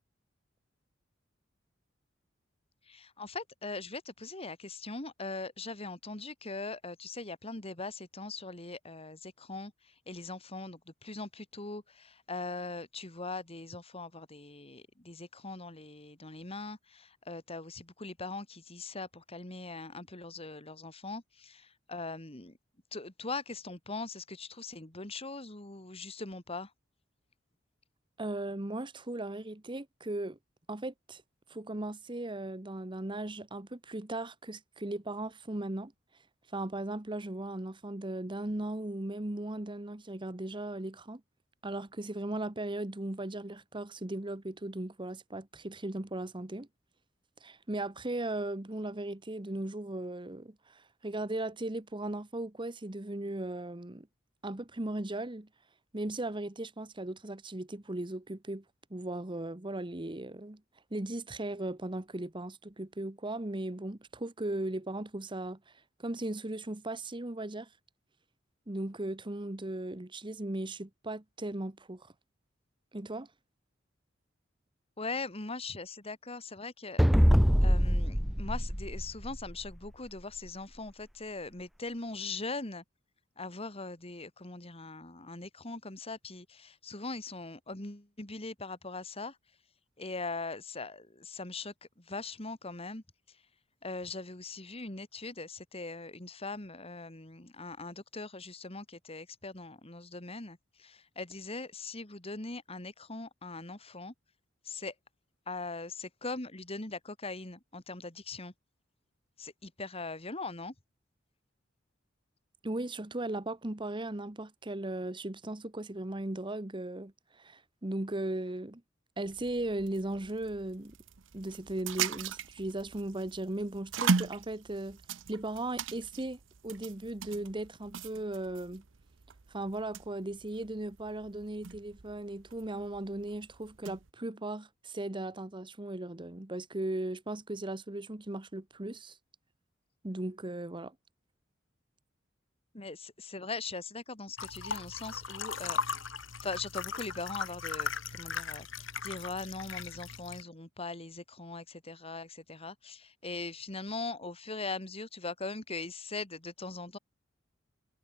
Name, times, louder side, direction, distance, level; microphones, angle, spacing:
voice 1, 2.9-22.6 22.9-26.7 75.0-77.0 77.6-82.8 83.4-89.4 90.0-93.4 93.8-104.1 104.6-104.9 105.5-108.5 109.4-110.7 142.7-146.0 146.4-157.0, left 3 dB, 30° left, 2.8 m, -41 dB
voice 2, 28.2-30.4 30.7-31.2 31.5-35.9 36.5-41.2 41.6-46.7 47.4-54.1 54.4-55.5 55.9-58.6 58.9-60.6 60.9-67.7 68.7-72.1 72.9-73.3 112.6-118.8 119.2-121.0 121.3-128.8 129.5-139.2 140.0-140.9, right 1 dB, 25° right, 1.2 m, -37 dB
sound 1, 77.0-79.7, equal, ahead, 0.4 m, -24 dB
sound 2, 119.2-134.1, right 5 dB, 75° right, 0.8 m, -39 dB
sound 3, 144.4-150.4, left 5 dB, 90° left, 4.4 m, -38 dB
head